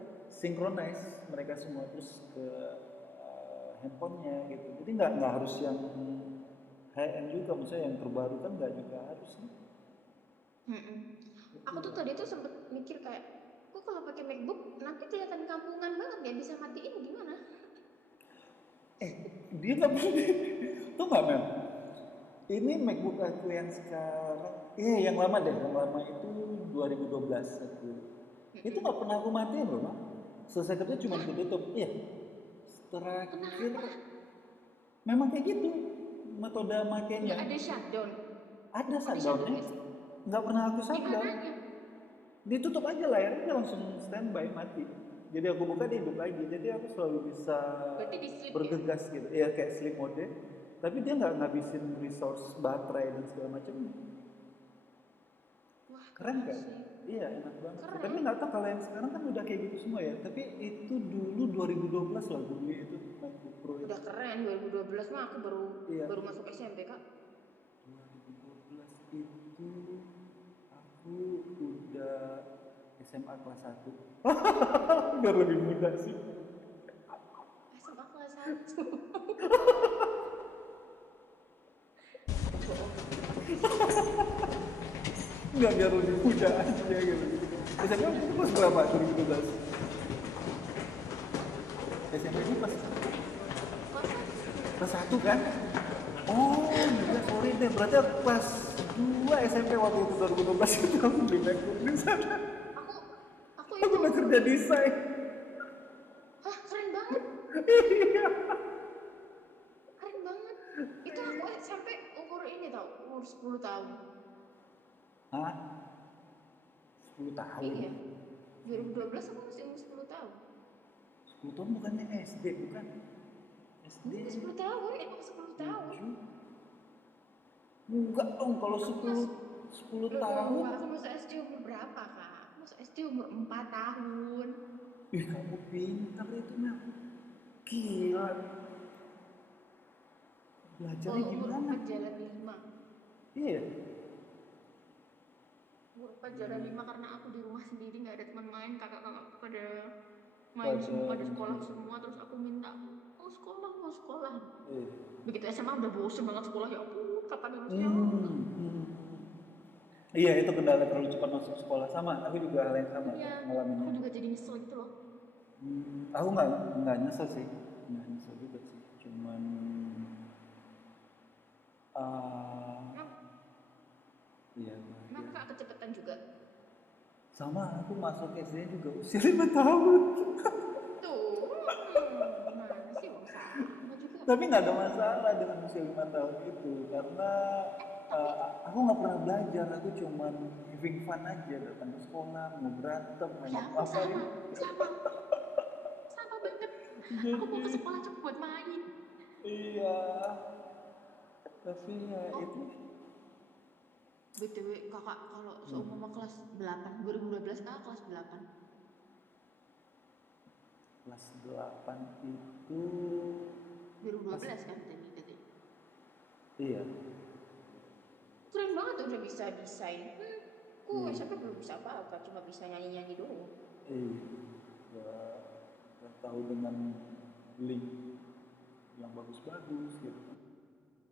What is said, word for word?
synchronize mereka semua terus ke uh, handphonenya gitu. Jadi nggak nggak harus yang high end juga, maksudnya yang terbaru kan nggak juga harus. Mm-mm. Aku tuh tadi tuh sempet mikir kayak, kok kalau pakai MacBook nanti kelihatan kampungan banget, nggak bisa matiin gimana? Eh, dia nggak boleh. Tuh nggak Mel? Ini MacBook aku yang sekarang, eh yang lama deh, yang lama itu dua ribu dua belas aku. Mm-hmm. Itu nggak pernah aku matiin loh, Mak. Selesai kerja cuma aku tutup. Iya. Terakhir, memang kayak gitu metode makainya. Nggak ada shutdown. Ada shutdownnya. Nggak pernah aku shutdown. Ditutup aja layarnya langsung standby mati. Jadi aku buka dia hidup lagi. Jadi aku selalu bisa bergegas ya? Gitu. Ya kayak sleep mode. Tapi dia nggak ngabisin resource baterai dan segala macam. Wah, keren kan? Iya, enak banget. Keren. Tapi nggak tahu kalau yang sekarang kan udah kayak gitu semua ya. Tapi itu dulu dua ribu dua belas loh dulu itu MacBook Pro. Udah itu. Keren dua ribu dua belas mah aku baru iya. baru masuk S M P Kak. dua ribu dua belas itu aku udah S M A kelas satu. Biar lebih mudah sih. S M A kelas satu. Enggak, biar lebih mudah aja gitu. S M A itu pas berapa? dua ribu dua belas. S M A itu pas kelas satu kan? Oh, iya sorry deh. Berarti aku kelas dua S M P waktu itu dua ribu dua belas itu kamu beli MacBook di sana. Aku aku itu udah kerja desain. Hah, keren banget. Iya. Keren banget. Itu aku S M P umur ini tau, umur sepuluh tahun. Hah? sepuluh tahun? Iya. dua ribu dua belas aku masih umur sepuluh tahun. sepuluh tahun bukannya S D, bukan? S D? sepuluh tahun, emang sepuluh tahun. Enggak dong, kalau sepuluh, sepuluh tahun. Aku masuk S D umur berapa, Kak? Aku masuk S D umur empat tahun. Ih, kamu pintar itu, Mel. Gila. Belajarnya oh, gimana? Umur empat jalan lima. Iya. Umur empat jalan lima karena aku di rumah sendiri, nggak ada teman main, kakak-kakak pada main pada semua, pada sekolah semua, terus aku minta mau sekolah, mau sekolah. Iya. Begitu S M A udah bosen banget sekolah, ya ampun, kapan harusnya? Hmm. Hmm. Iya, itu kendala terlalu cepat masuk sekolah. Sama, aku juga hal yang sama ya, ngalaminnya. Aku juga jadi nyesel gitu loh. Hmm, aku nggak nggak nyesel sih, nggak nyesel juga sih, cuman uh, nah, iya. Nah, Kak kecepatan juga. Sama, aku masuk S D juga usia lima tahun. Tuh, gimana sih bang sama juga. Tapi nggak ada masalah dengan usia lima tahun itu, karena uh, aku nggak pernah belajar, aku cuman having fun aja, datang ke sekolah, mau berantem, main ya, apa sama, sama, sama banget. Aku mau ke sekolah cuma buat main. Iya, tapi ya oh. itu. B T W kakak kalau seumpama hmm. kelas delapan, dua ribu dua belas kakak kelas delapan. Kelas delapan itu dua ribu dua belas kan tadi tadi. Iya. Keren banget tuh udah bisa desain. Hmm, ku hmm. S M P belum bisa apa-apa, cuma bisa nyanyi-nyanyi doang. Iya. Gak tahu dengan link yang bagus-bagus gitu.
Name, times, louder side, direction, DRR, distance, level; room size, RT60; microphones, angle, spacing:
voice 1, 0.3-6.3 7.0-9.5 11.7-12.0 19.0-19.1 19.5-21.4 22.5-28.0 28.6-29.9 30.5-31.9 32.9-33.3 33.6-33.9 35.1-35.8 36.2-37.5 38.7-39.6 40.3-41.3 42.4-44.9 45.3-48.3 48.5-50.3 50.8-53.9 56.2-56.6 57.1-63.9 65.9-66.1 67.9-68.0 68.4-68.9 69.1-69.3 69.6-70.1 70.7-72.4 73.1-73.9 74.2-76.1 77.1-77.5 77.8-77.9 78.4-78.6 79.4-80.2 83.4-84.5 85.3-89.5 92.1-92.7 94.8-95.5 96.3-102.6 103.8-105.1 105.6-105.7 107.1-108.7 110.7-111.5 115.3-115.6 117.2-117.9 118.7-118.9 121.4-122.9 123.8-124.5 125.6-126.2 127.9-129.3 129.7-130.7 135.1-136.9 137.7-138.9 140.8-141.9 143.4-143.6 146.3-146.7 150.6-151.6 154.7-155.0 157.7-159.2 160.1-163.9 165.6-167.5 167.9-168.6 169.0-170.1 171.9-173.0 174.6-175.3 177.4-180.9 181.7-182.5 182.9-183.7 184.3-194.2 194.5-195.9 196.4-196.5 197.1-197.8 199.4-200.4 201.6-202.7 205.7-205.9 211.1-212.4 212.7-213.6 214.3-214.4 216.6-216.9 217.7-217.8 220.9-221.3 223.9-224.4 224.9-225.5 226.0-227.1 227.6-228.2 229.0-230.4, left 3 dB, 40° left, 6 dB, 1.1 m, -32 dB
voice 2, 10.7-11.0 11.3-13.2 13.7-17.7 19.0-19.1 28.5-28.8 31.1-31.3 33.3-34.0 37.2-38.2 39.1-39.6 40.9-41.5 48.0-48.8 55.9-56.9 57.8-58.2 63.8-65.8 66.1-67.0 77.7-79.5 82.0-82.2 82.6-83.4 88.1-88.2 91.4-91.5 92.3-93.2 93.9-94.5 96.4-96.7 97.2-97.3 102.8-103.1 103.6-104.7 106.4-107.2 110.0-110.6 111.0-114.0 117.6-117.9 118.6-120.4 124.0-126.0 129.0-129.3 130.1-134.6 141.1-142.6 145.9-149.9 150.5-154.5 155.2-158.3 159.9-160.0 163.1-163.4 163.8-164.9 172.9-173.1 175.1-176.2 181.0-184.3 188.1-188.3 193.4-194.3 194.6-194.9 196.2-196.7 197.0-198.9 199.2-199.4 202.3-202.5 204.4-208.5 214.0-215.4 218.5-220.4 220.9-223.5, right 7 dB, 90° right, 8 dB, 0.7 m, -41 dB
sound 1, 82.3-102.2, left 7 dB, 85° left, 0.5 m, -38 dB
15.0 x 7.3 x 4.7 m, 2.9 s
supercardioid pair, 55°, 5 cm